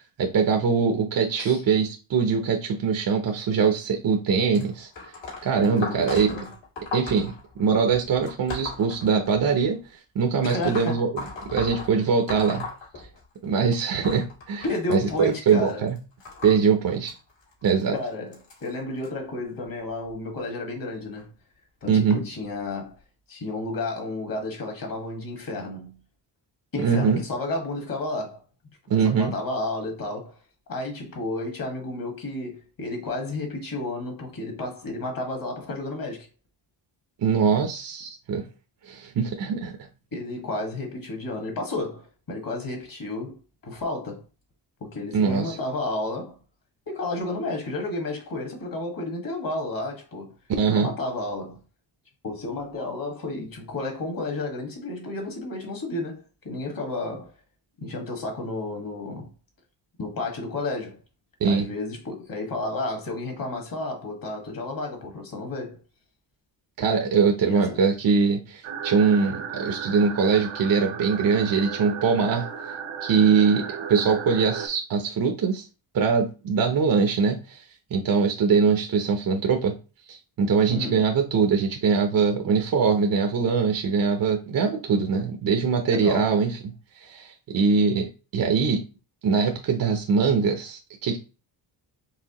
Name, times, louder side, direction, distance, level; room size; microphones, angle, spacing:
voice 1, 0.2-4.9 5.4-6.3 6.9-7.3 7.6-9.8 10.1-12.6 13.4-16.0 16.4-17.1 17.6-18.0 21.9-22.2 26.8-27.2 28.9-29.3 37.2-38.4 38.8-39.7 45.1-45.6 50.6-50.9 61.4-61.6 66.8-72.5 73.0-75.7 75.9-77.6 77.9-79.7 80.1-88.8 89.2-91.2, right 5 dB, 50° right, 0.7 m, -22 dB
sound 1, 4.5-9.7 10.4-13.5 13.7-19.1 19.9-20.1 21.2-21.3 22.2-22.3 23.0-23.1, left 3 dB, 70° left, 2.1 m, -38 dB
voice 2, 5.6-6.5 10.4-11.0 14.6-15.8 17.9-21.3 21.8-23.0 23.3-26.0 26.7-28.4 28.9-30.3 30.7-36.3 40.1-44.2 44.8-46.4 46.9-50.3 50.7-51.6 52.2-57.3 57.8-59.3 60.0-61.0 61.5-65.8 67.5-67.8 80.7-81.1 85.9-86.4, left 2 dB, 50° left, 1.6 m, -32 dB
sound 2, 68.6-74.7, right 7 dB, 85° right, 0.9 m, -35 dB
4.8 x 3.1 x 2.9 m
cardioid pair, 110°, 44 cm